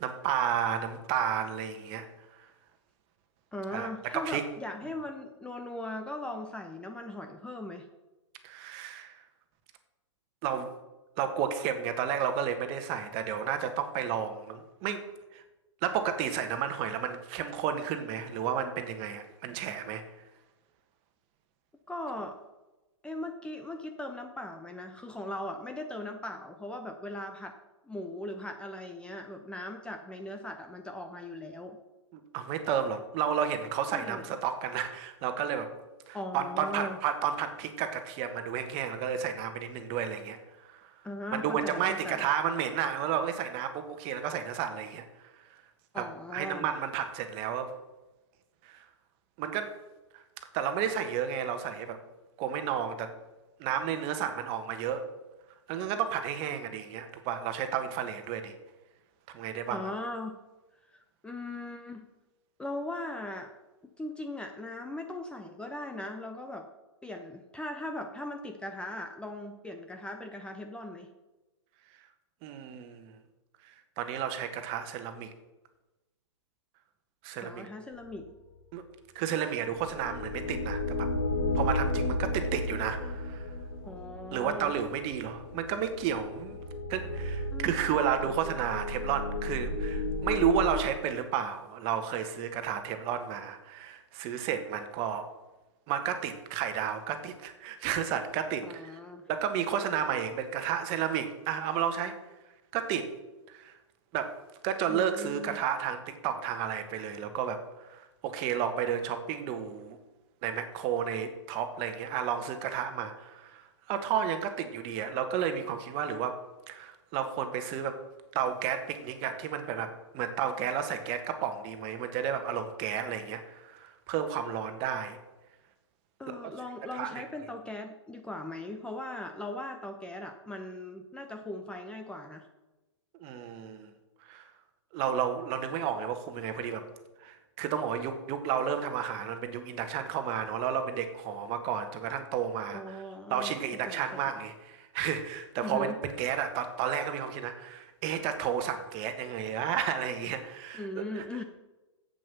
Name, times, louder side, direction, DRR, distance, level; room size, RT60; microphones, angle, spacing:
voice 1, 0.0-2.0 3.7-4.4 8.4-9.2 10.4-10.7 11.2-15.0 15.3-15.4 15.8-20.0 32.1-35.7 36.1-40.4 40.6-40.9 41.3-45.0 45.9-47.7 48.6-48.8 49.4-49.7 50.1-50.2 50.5-52.0 52.4-53.1 53.6-55.1 55.7-58.5 59.3-59.8 72.4-73.1 74.0-75.3 77.2-77.7 78.7-78.8 79.1-81.1 81.5-83.5 84.3-86.6 86.9-95.3 95.9-99.0 99.3-102.2 102.7-103.1 103.5-103.7 104.1-104.4 104.6-110.0 110.4-113.6 113.9-116.4 116.7-118.0 118.3-125.2 126.3-126.4 126.9-127.2 133.2-133.9 134.2-134.5 134.9-136.9 137.2-143.0 143.3-150.9 151.1-151.2, right 8 dB, 35° right, 8 dB, 1.3 m, -32 dB
voice 2, 3.5-7.9 21.9-22.4 23.0-27.5 27.9-31.8 33.9-34.3 36.1-37.0 41.0-42.3 45.9-46.7 59.7-60.4 60.9-62.1 62.6-63.5 64.0-66.7 67.0-71.1 77.4-78.3 83.8-84.7 87.5-88.0 98.6-99.3 104.9-105.6 126.2-132.5 142.7-143.6 143.9-144.2 145.6-146.0 150.7-151.4, left 1 dB, 5° left, 5 dB, 0.8 m, -39 dB
sound 1, 79.8-90.8, left 2 dB, 40° left, 3.2 m, -34 dB
7.9 x 7.7 x 6.8 m, 1.1 s
hypercardioid pair, 120°, 15 cm